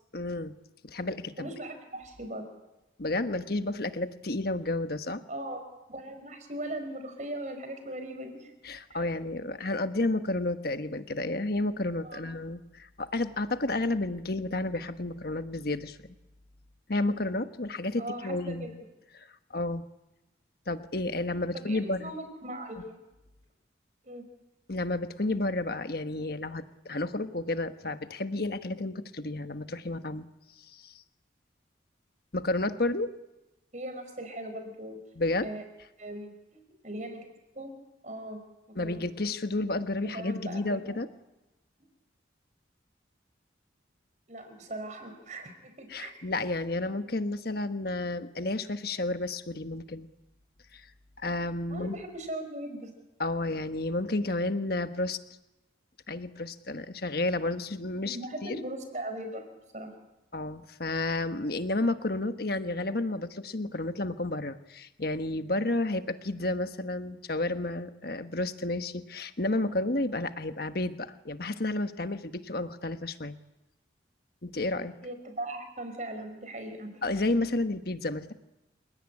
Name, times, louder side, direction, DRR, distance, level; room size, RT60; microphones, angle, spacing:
voice 1, 0.1-0.5 0.8-1.5 3.0-5.2 8.6-16.1 16.9-18.8 19.2-19.8 20.7-22.1 24.7-30.2 30.6-31.0 32.3-33.1 35.2-35.5 38.8-41.1 45.9-50.1 50.7-50.9 51.2-52.0 53.2-55.2 56.1-58.2 58.4-58.6 60.3-73.4 74.4-74.9 77.0-78.3, left 2 dB, 55° left, 9 dB, 1.3 m, -31 dB
voice 2, 1.4-2.4 5.3-8.5 8.9-9.0 12.0-12.3 18.0-18.8 21.5-23.0 24.0-24.2 33.7-35.0 35.4-35.6 36.0-37.3 37.5-37.7 38.0-38.4 38.8-39.1 40.0-41.0 44.3-46.2 51.7-52.9 58.0-59.5 59.7-59.9 75.0-77.1, right 1 dB, 40° right, 7 dB, 5.1 m, -39 dB
28.0 x 17.5 x 9.9 m, 0.97 s
head